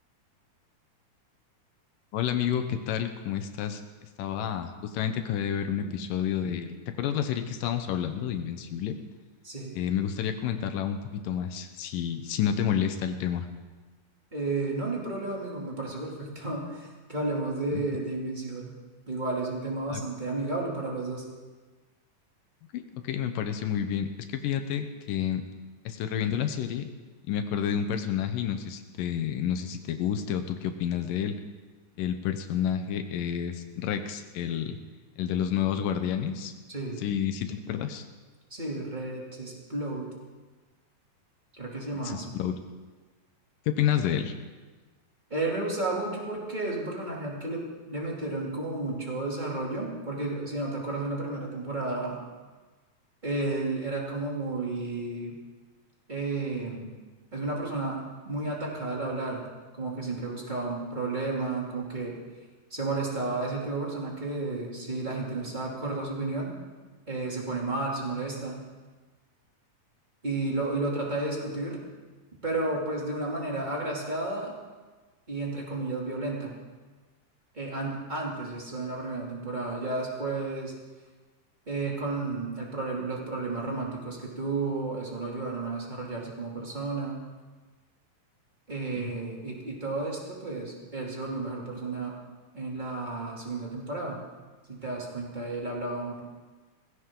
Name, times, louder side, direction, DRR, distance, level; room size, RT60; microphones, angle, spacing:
voice 1, 2.1-3.8 4.2-9.0 9.7-13.5 17.7-17.8 19.9-20.0 22.7-25.4 25.9-26.9 27.3-31.3 32.0-34.8 35.2-36.5 37.0-38.0 42.0-42.6 43.7-44.3 88.9-89.1, left 9 dB, 80° left, 8 dB, 2.5 m, -29 dB
voice 2, 9.4-9.8 14.3-18.7 19.1-21.2 36.7-37.1 38.5-40.1 41.5-42.4 45.3-52.2 53.2-55.4 56.1-57.0 57.3-59.5 59.7-62.1 62.7-66.5 67.1-68.6 70.2-71.8 72.4-74.5 75.3-76.5 77.5-80.7 81.7-87.2 88.7-92.2 92.5-94.2 94.7-96.2, right 2 dB, 15° right, -3 dB, 2.5 m, -32 dB
19.5 x 15.5 x 3.8 m, 1.3 s
omnidirectional pair, 3.9 m